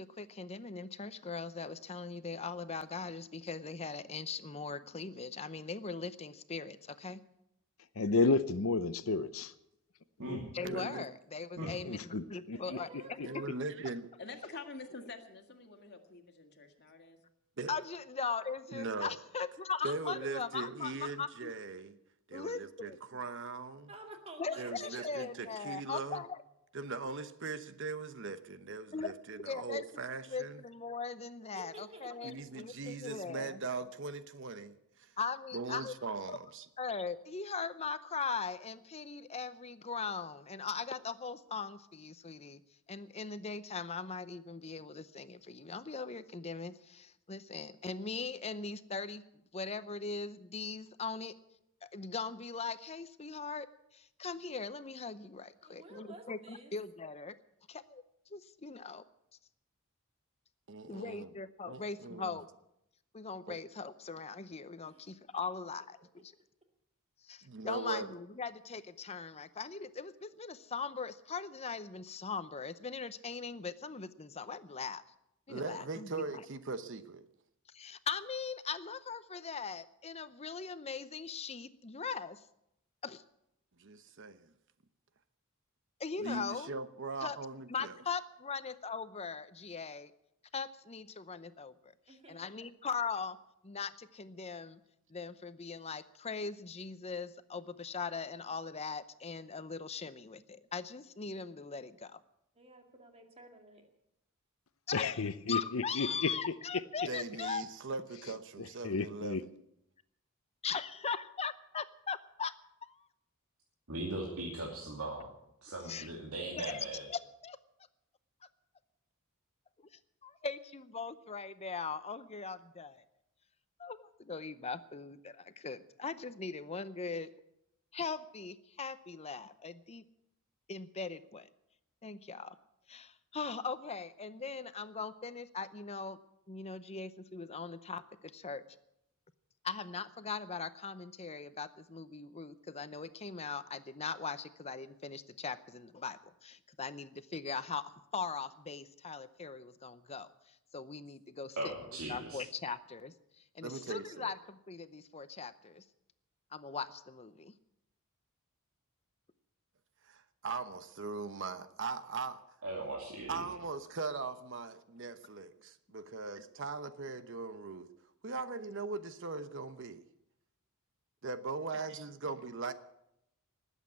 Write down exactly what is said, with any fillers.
Quit condemning them church girls that was telling you they all about God just because they had an inch more cleavage. I mean, they were lifting spirits, okay? And they lifted more than spirits. They were. They was aiming for people. They were lifting. And that's a common misconception. There's so many women who have cleavage in church nowadays. I just, no, it's just no. It's not, they were lifting E and J. They were lifting Crown. They were lifting tequila. Okay. Them the only spirits that they was lifting. They was lifting the old fashioned. More than that, okay. Easy Jesus, Mad Dog twenty twenty. I mean, Boone's Farms. He heard my cry and pitied every groan. And I got the whole song for you, sweetie. And in the daytime, I might even be able to sing it for you. Don't be over here condemning. Listen, and me and these thirty, whatever it is, D's on it, gonna be like, hey, sweetheart, come here. Let me hug you right quick. Let me make you feel better. Okay? Just, you know, just mm-hmm. raise your hope, raise some mm-hmm. hope. We're going to raise hopes around here. We're going to keep it all alive. Just, you don't mind me. We had to take a turn, right? I needed, it was, it's been a somber, it's, part of the night has been somber. It's been entertaining, but some of it's been somber. I had to laugh. Let laugh. Victoria keep her secret. I mean, I love her for that. In a really amazing sheath dress. Just saying. You know, cups, my couch. Cup runneth over, G A. Cups need to runneth over. And I need Carl not to condemn them for being like, praise Jesus, Opa Bashada, and all of that, and a little shimmy with it. I just need him to let it go. They gotta put on that turn on it. They need Slurpee cups from seven eleven. Leave those B cups alone. Something they ain't that bad. I hate you both right now. Okay, I'm done. I'm about to go eat my food that I cooked. I just needed one good, healthy, happy laugh, a deep, embedded one. Thank y'all. Oh, okay, and then I'm gonna finish. I, you know, you know, G A. Since we was on the topic of church, I have not forgot about our commentary about this movie Ruth, because I know it came out. I did not watch it because I didn't finish the chapters in the Bible, because I needed to figure out how far off base Tyler Perry was going to go. So we need to go sit oh, with our four chapters. And Let as soon as I've completed these four chapters, I'm going to watch the movie. I almost threw my... I, I, I, don't watch it I almost cut off my Netflix because Tyler Perry doing Ruth. We already know what the story is going to be. That Boaz is going to be like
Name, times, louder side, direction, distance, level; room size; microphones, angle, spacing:
voice 1, 0.0-7.2 10.5-13.4 17.7-21.5 22.3-23.0 24.4-26.4 28.9-29.1 29.5-33.6 35.2-35.9 36.3-36.4 36.8-42.6 42.9-49.2 49.5-51.3 51.8-53.7 53.9-57.4 57.7-58.0 58.3-59.0 60.9-62.5 63.1-66.3 67.2-75.0 75.5-76.4 77.7-82.4 83.0-83.2 86.0-86.7 87.2-87.4 87.7-90.1 90.5-93.4 93.6-94.8 95.1-102.2 104.9-105.2 105.5-107.6 110.6-112.5 112.8-113.1 115.8-116.1 116.5-117.6 119.8-123.0 123.8-127.3 127.9-130.0 130.7-131.5 132.0-132.5 132.9-136.2 136.5-138.6 139.6-151.6 152.1-155.8 156.5-157.5, left 5 dB, 30° left, 0.7 m, -40 dB
voice 2, 8.0-9.5 10.2-10.4 11.6-12.8 13.2-13.3 104.9-106.3 108.6-109.4, left 3 dB, 70° left, 0.8 m, -32 dB
voice 3, 10.6-11.0 13.2-14.1 17.6-17.7 18.7-19.1 19.8-22.0 22.3-23.9 24.6-26.2 26.7-30.6 32.2-35.1 35.5-36.7 60.7-61.3 61.7-62.4 63.5-63.6 67.4-68.1 75.5-77.2 83.8-84.5 86.2-87.9 107.1-109.4 153.6-154.3 160.1-162.4 163.3-167.9 168.2-170.0 171.2-172.7, right 3 dB, 60° right, 0.9 m, -40 dB
voice 4, 12.5-13.5 23.9-24.7 25.0-25.3 31.5-32.6 55.6-56.7 64.8-65.0 92.1-92.4 102.6-103.9 171.5-171.8, right 2 dB, 30° right, 2.2 m, -51 dB
voice 5, 14.2-17.2, left 4 dB, 50° left, 1.9 m, -47 dB
voice 6, 113.9-115.3 115.6-117.0 151.6-152.4 162.6-163.4, right 1 dB, 75° right, 2.8 m, -39 dB
19.5 x 8.2 x 8.3 m
head